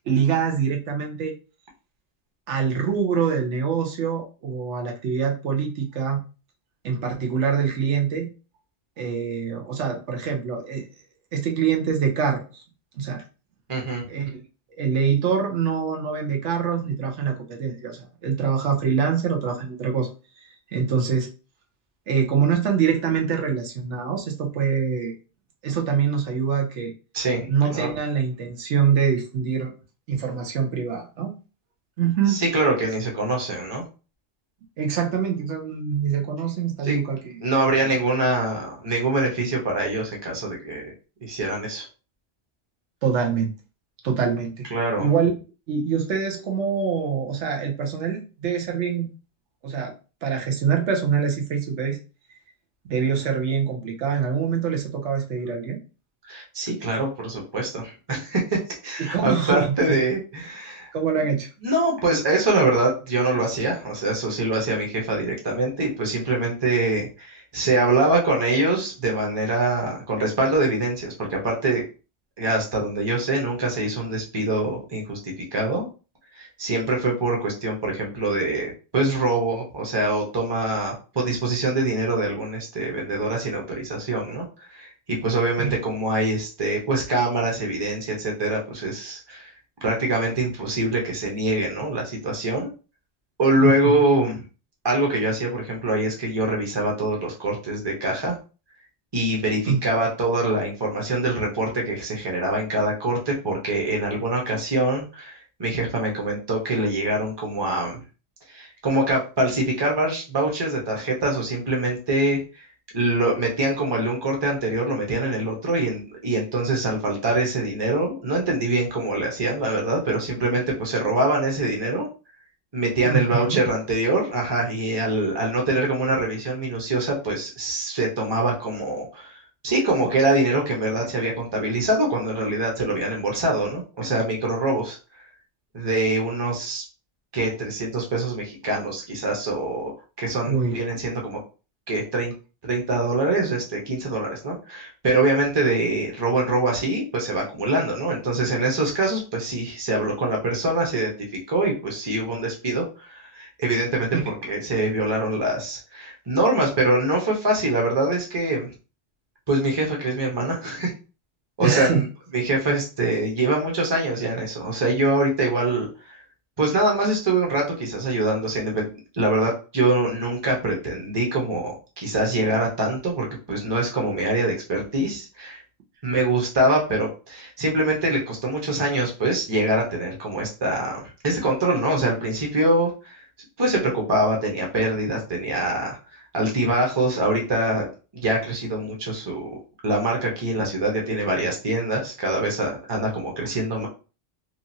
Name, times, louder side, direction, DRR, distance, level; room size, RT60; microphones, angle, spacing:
voice 1, 0.1-1.3 2.5-6.2 6.8-8.3 9.0-10.8 11.3-12.6 13.0-13.2 14.1-14.4 14.8-20.1 20.7-21.3 22.1-25.2 25.6-26.9 27.5-29.7 30.1-31.3 32.0-32.4 34.8-37.4 37.8-37.9 43.0-43.5 44.0-44.7 45.0-45.3 45.7-49.1 49.6-49.9 50.2-52.0 52.8-55.8 59.0-60.0 60.9-61.5 85.6-85.7 93.6-94.0 99.7-99.8 123.0-123.6 140.4-140.8 154.1-154.2 161.6-162.0 182.0-182.1, right 7 dB, 90° right, 2 dB, 1.0 m, -24 dB
voice 2, 13.7-14.1 27.1-27.9 32.3-33.8 36.9-37.0 37.4-40.9 41.2-41.9 44.7-45.1 56.3-60.9 61.6-71.8 72.4-75.8 76.4-89.5 89.8-92.7 93.4-94.4 94.8-98.3 99.1-108.0 108.5-112.6 112.9-122.1 122.7-129.4 129.6-135.0 135.7-136.8 137.3-139.9 140.2-141.4 141.9-142.3 142.6-151.1 151.5-154.2 154.4-158.7 159.5-160.9 161.6-162.0 162.3-166.2 166.6-175.6 176.0-183.2 183.6-186.0 186.3-189.6 189.8-193.9, right 2 dB, 25° right, 0 dB, 0.7 m, -24 dB
2.9 x 2.4 x 2.6 m, 0.33 s
omnidirectional pair, 1.2 m